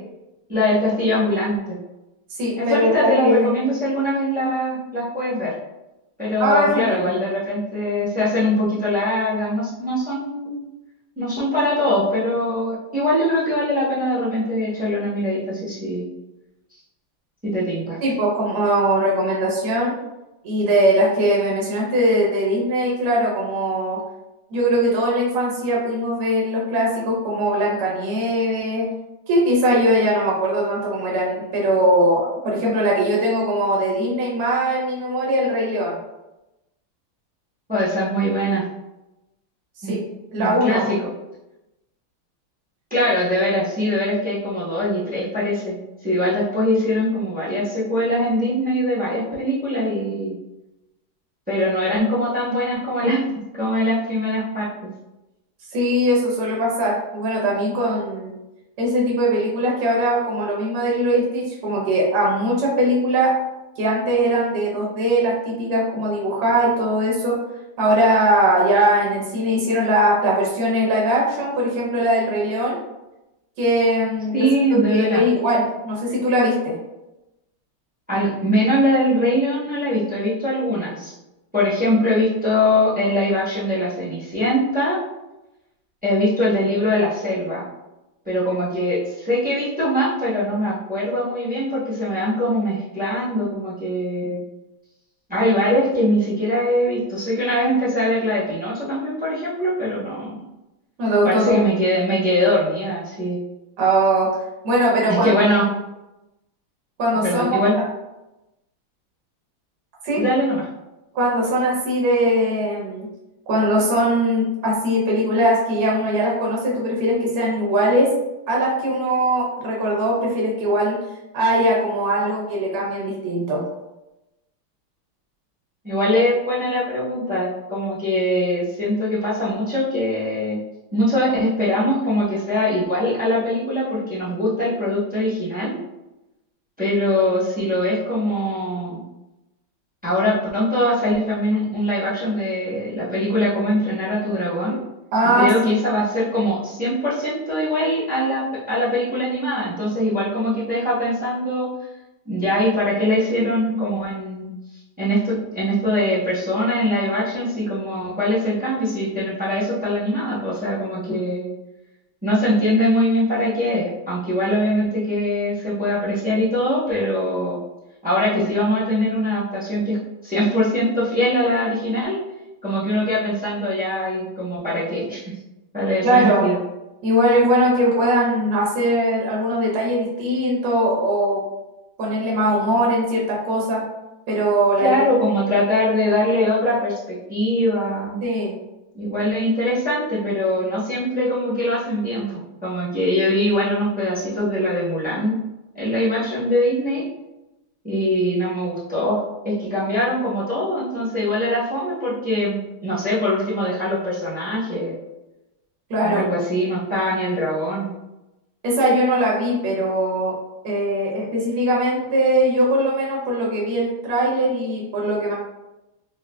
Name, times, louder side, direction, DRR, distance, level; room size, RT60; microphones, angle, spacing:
voice 1, 0.5-1.8 2.6-5.5 6.2-10.6 11.2-16.1 17.4-18.0 37.7-38.6 39.8-40.0 40.4-41.0 42.9-45.8 46.0-50.3 51.5-53.3 53.6-54.7 74.3-75.2 78.1-81.1 81.5-85.0 86.0-87.7 88.2-94.4 95.3-100.4 101.2-103.4 105.2-105.6 107.2-107.7 110.2-110.6 125.8-130.6 130.9-135.7 136.8-139.0 140.0-144.8 145.4-151.7 152.2-154.5 155.0-161.5 162.2-167.6 168.0-170.0 170.2-172.2 172.6-175.2 175.7-176.6 184.8-188.2 188.9-195.4 195.7-197.0 197.8-199.2 199.4-202.6 202.8-204.9 206.0-207.9, left 1 dB, 10° right, -10 dB, 0.4 m, -22 dB
voice 2, 2.3-3.6 6.4-7.1 18.0-19.9 20.4-24.0 24.5-28.9 29.3-36.0 39.9-40.0 40.3-40.8 55.7-58.4 58.8-63.4 63.8-67.4 67.8-72.8 73.6-76.8 101.0-101.7 103.8-105.5 107.0-107.6 110.0-110.2 111.1-113.1 113.5-118.1 118.5-121.0 121.3-123.6 145.1-145.5 176.0-176.5 177.0-181.4 182.0-183.8 184.3-184.9 188.2-188.5 205.9-206.2 208.6-210.4 210.6-215.3, right 1 dB, 85° right, -4 dB, 1.7 m, -20 dB
4.6 x 2.0 x 2.2 m, 0.97 s
omnidirectional pair, 2.4 m